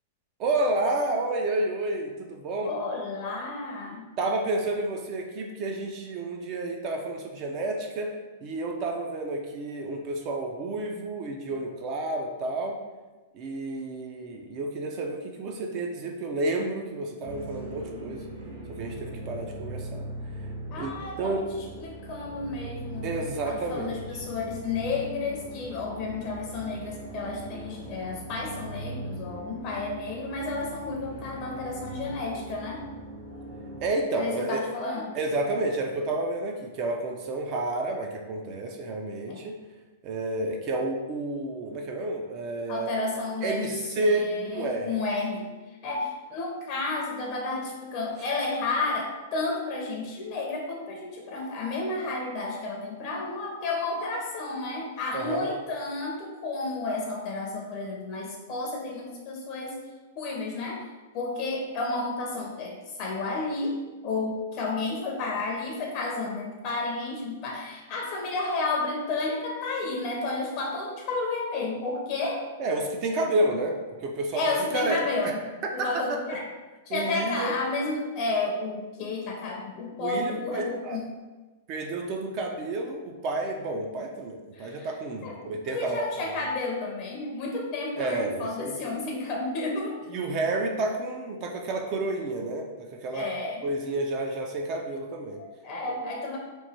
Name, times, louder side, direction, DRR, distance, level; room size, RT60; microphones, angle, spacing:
voice 1, 0.4-2.7 4.2-12.8 13.3-18.3 18.8-20.0 20.8-21.4 23.0-24.0 33.8-34.6 35.1-39.5 40.0-42.9 43.4-45.0 55.1-55.5 72.6-73.8 74.0-74.4 74.7-75.3 75.6-76.4 76.9-77.6 80.0-81.0 81.7-86.1 88.0-88.7 90.1-93.3 93.6-95.4 95.9-96.0, right 2 dB, 35° right, 2 dB, 0.4 m, -30 dB
voice 2, 2.6-4.1 20.7-21.5 21.8-32.9 34.1-35.1 39.3-39.5 42.7-45.5 45.8-59.8 60.2-60.9 61.1-72.5 74.3-75.4 75.7-76.4 76.9-81.0 84.5-84.9 85.2-90.0 93.1-93.7 95.4-96.4, left 3 dB, 40° left, -1 dB, 0.5 m, -31 dB
sound 1, 17.2-33.9, right 1 dB, 70° right, 0.8 m, -40 dB
3.0 x 2.2 x 4.2 m, 1.2 s
supercardioid pair, 155°, 0 cm